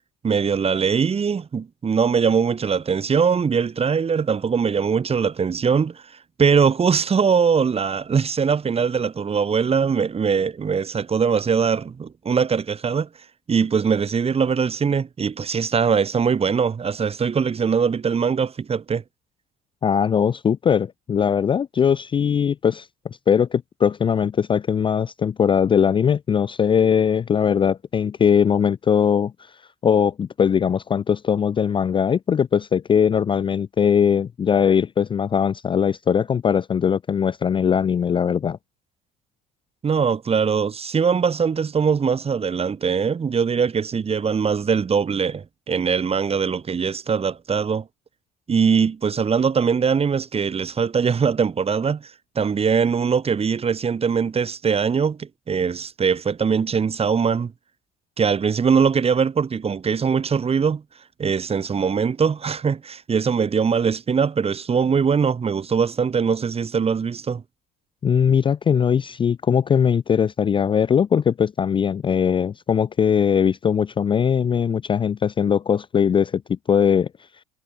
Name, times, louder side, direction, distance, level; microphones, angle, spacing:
voice 1, 0.2-6.0 6.4-13.1 13.5-19.0 39.8-47.9 48.5-57.5 58.2-60.8 61.2-67.4, right 6 dB, 30° right, 2.8 m, -21 dB
voice 2, 19.8-22.9 23.3-29.3 29.8-38.6 68.0-77.1, left 7 dB, 25° left, 0.4 m, -20 dB
hypercardioid pair, 70°, 19 cm